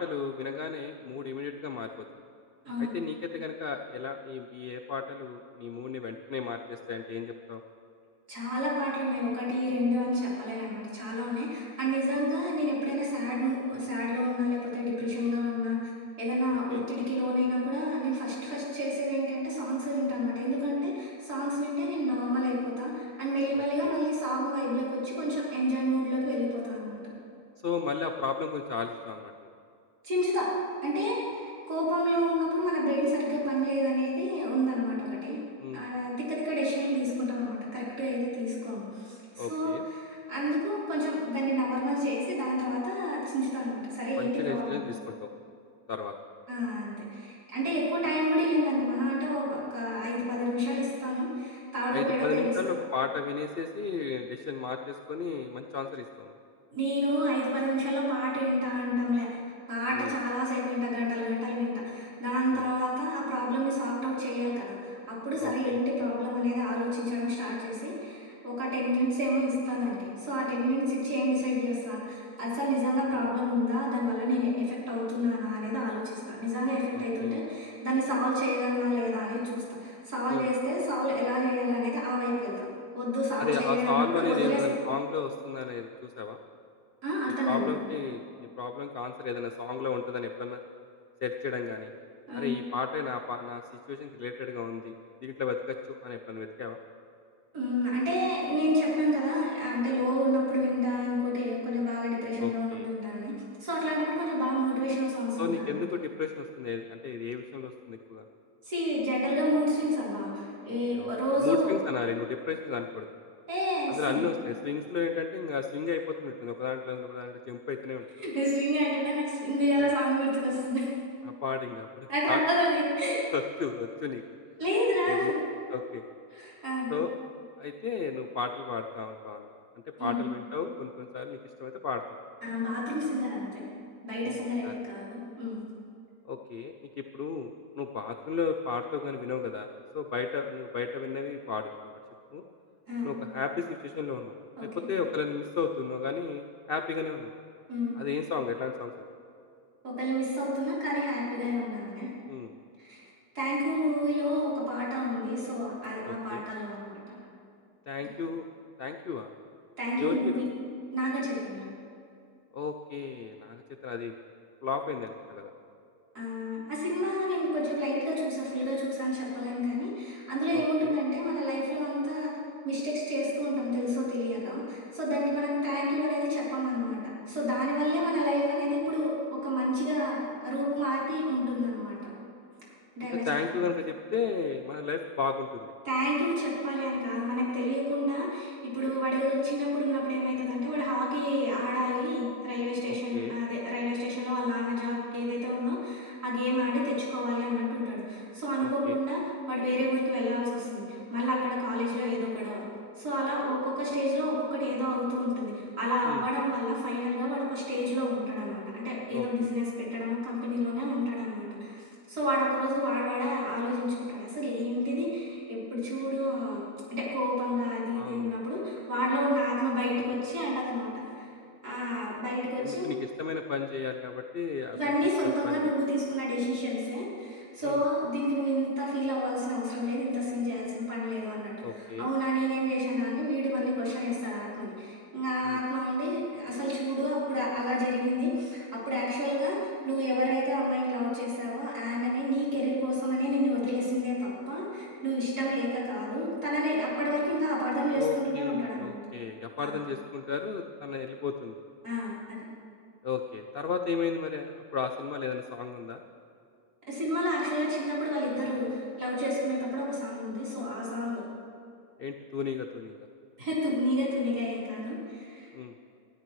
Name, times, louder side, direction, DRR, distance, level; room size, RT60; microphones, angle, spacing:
voice 1, 0.0-2.2 2.8-7.6 16.7-16.9 23.5-24.0 27.6-29.3 35.6-35.9 39.4-39.8 44.2-45.3 45.9-46.1 51.9-56.3 59.9-60.1 62.5-62.7 65.4-65.8 76.9-77.4 80.3-80.5 83.4-86.4 87.5-90.6 91.2-91.9 92.3-93.6 93.9-94.9 95.2-96.8 102.4-102.9 105.4-108.2 111.0-111.1 111.4-113.1 113.9-118.0 119.8-119.9 121.3-122.4 123.3-124.2 125.1-125.3 125.7-126.0 126.9-127.1 127.6-129.5 130.0-132.0 134.6-134.7 136.3-139.7 139.9-141.9 142.3-142.4 143.0-144.3 144.6-146.4 146.7-147.3 148.0-149.1 152.3-152.5 156.0-156.5 157.9-158.5 158.8-159.3 160.0-160.4 162.5-164.1 164.6-165.5 170.5-171.0 183.3-185.7 192.9-193.4 198.6-199.0 206.0-206.2 209.1-209.5 217.9-218.4 222.6-224.9 225.2-225.7 227.6-227.8 231.6-232.1 235.4-235.6 247.9-251.6 253.0-256.0 262.0-263.1 265.5-265.7, left 6 dB, 75° left, 6 dB, 0.5 m, -34 dB
voice 2, 8.3-15.9 16.2-27.1 30.0-30.5 30.8-35.4 35.7-44.9 46.5-52.5 56.7-59.3 59.7-82.7 82.9-84.6 87.0-87.7 92.3-92.5 97.5-103.3 103.6-105.8 108.7-111.7 113.5-114.2 118.2-120.9 122.1-123.2 124.6-125.4 126.3-126.9 130.0-130.2 132.4-133.6 134.0-135.6 142.9-143.1 144.6-144.8 147.7-147.9 149.8-152.1 152.8-153.0 153.3-157.2 158.0-158.1 159.8-160.4 160.9-161.6 166.1-172.3 172.6-177.0 177.3-182.1 183.0-183.6 185.8-202.6 203.0-221.3 221.6-222.9 224.7-249.0 249.6-249.8 251.8-252.4 256.9-261.2 263.4-265.5, left 1 dB, 70° right, -7 dB, 4.5 m, -30 dB
20.5 x 13.0 x 3.1 m, 2.4 s
omnidirectional pair, 1.7 m